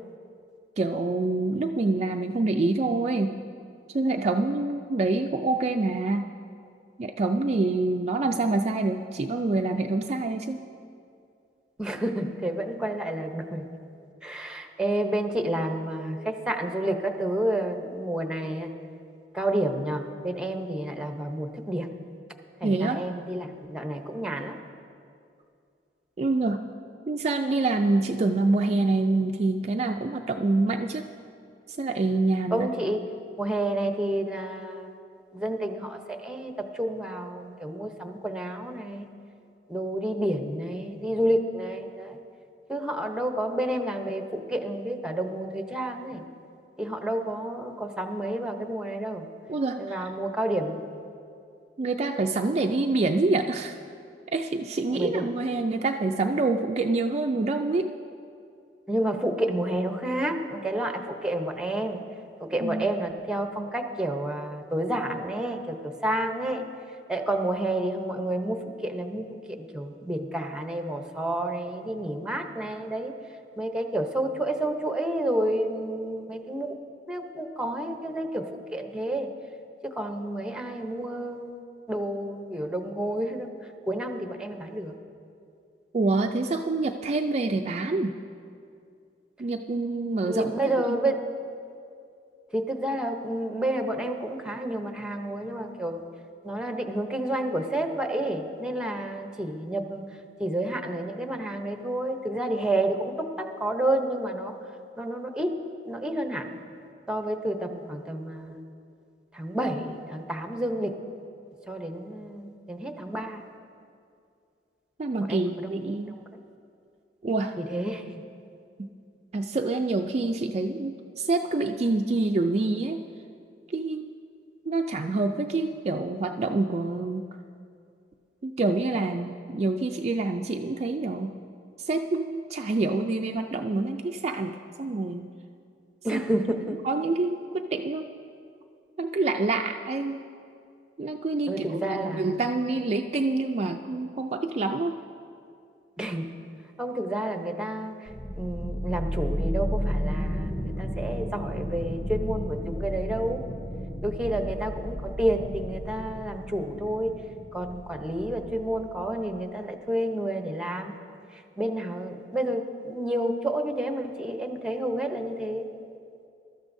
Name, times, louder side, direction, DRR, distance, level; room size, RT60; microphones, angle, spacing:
voice 1, 0.8-3.4 3.9-6.3 7.0-10.6 22.6-23.0 26.2-26.6 27.1-31.1 31.8-32.7 49.5-50.0 51.8-53.8 54.3-57.9 62.6-62.9 85.9-88.2 89.4-90.5 90.9-91.0 115.0-116.2 117.2-117.6 118.8-118.9 119.3-123.0 123.7-124.0 124.7-127.3 128.4-131.3 131.8-135.3 136.1-136.2 136.8-138.1 139.0-140.2 141.0-144.9, right 3 dB, 40° right, 4 dB, 0.4 m, -26 dB
voice 2, 11.8-13.6 14.2-18.7 19.3-21.9 22.6-24.6 32.5-33.0 33.4-34.9 35.3-39.1 39.7-42.2 42.7-46.2 46.8-49.3 49.8-50.8 54.9-55.3 58.9-62.0 62.4-66.6 67.1-68.6 68.8-73.1 73.6-76.8 77.1-78.4 78.7-79.3 79.8-81.6 81.9-83.5 83.9-84.9 90.3-91.2 92.5-96.1 96.4-100.0 100.4-104.5 105.0-105.5 105.9-106.6 107.1-108.6 109.3-110.9 111.7-113.4 115.3-116.2 117.6-118.2 136.0-136.8 141.5-142.5 146.0-146.3 146.8-148.1 148.3-153.4 154.0-157.1 157.5-161.0 161.3-165.7, right 1 dB, 5° right, 4 dB, 0.8 m, -30 dB
sound 1, 148.1-159.4, equal, 25° left, 1.9 m, -33 dB
20.0 x 13.0 x 2.7 m, 2.4 s
head